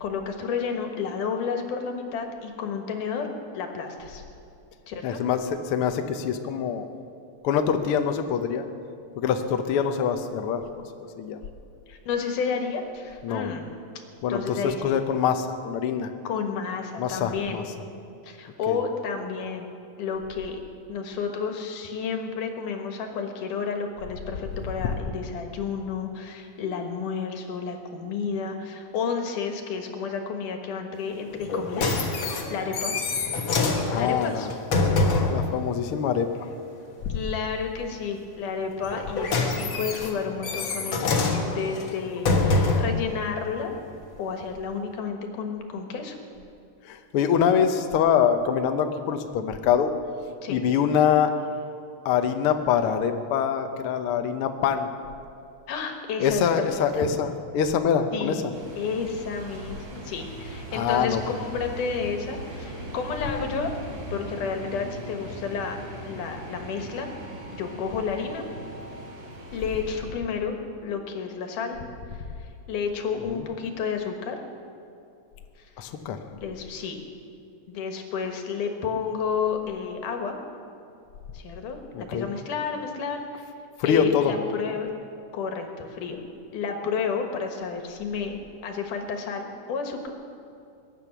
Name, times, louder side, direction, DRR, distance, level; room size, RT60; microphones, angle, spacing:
voice 1, 0.0-3.3 3.5-4.2 4.9-5.2 11.9-13.7 14.3-15.0 16.2-17.6 18.2-19.7 20.0-20.6 20.9-32.9 34.0-34.5 37.1-43.7 44.2-46.2 50.4-50.6 55.7-56.5 56.9-57.1 58.1-63.7 64.1-67.1 67.5-68.5 69.5-70.6 70.8-71.8 72.1-74.4 75.6-75.7 76.3-77.0 77.7-80.4 81.3-83.5 83.8-84.9 85.3-86.3 86.5-90.1, left 6 dB, 90° left, 4 dB, 3.0 m, -31 dB
voice 2, 5.0-6.9 7.4-8.6 9.2-10.6 11.2-11.4 13.2-13.5 14.2-16.1 17.0-17.6 18.7-18.8 24.9-25.0 33.9-34.5 35.3-36.3 37.0-37.2 46.8-49.9 50.5-51.3 52.0-54.9 56.2-58.5 60.7-61.4 73.2-73.5 75.8-76.2 81.9-82.3 83.8-84.3 84.7-84.8, left 7 dB, 70° left, 6 dB, 1.4 m, -24 dB
sound 1, 31.4-35.5 38.8-43.0 43.7-43.8, left 3 dB, 50° left, 1.7 m, -25 dB
sound 2, 58.5-70.1, right 1 dB, 50° right, 3.9 m, -39 dB
22.0 x 10.5 x 6.1 m, 2.5 s
omnidirectional pair, 3.5 m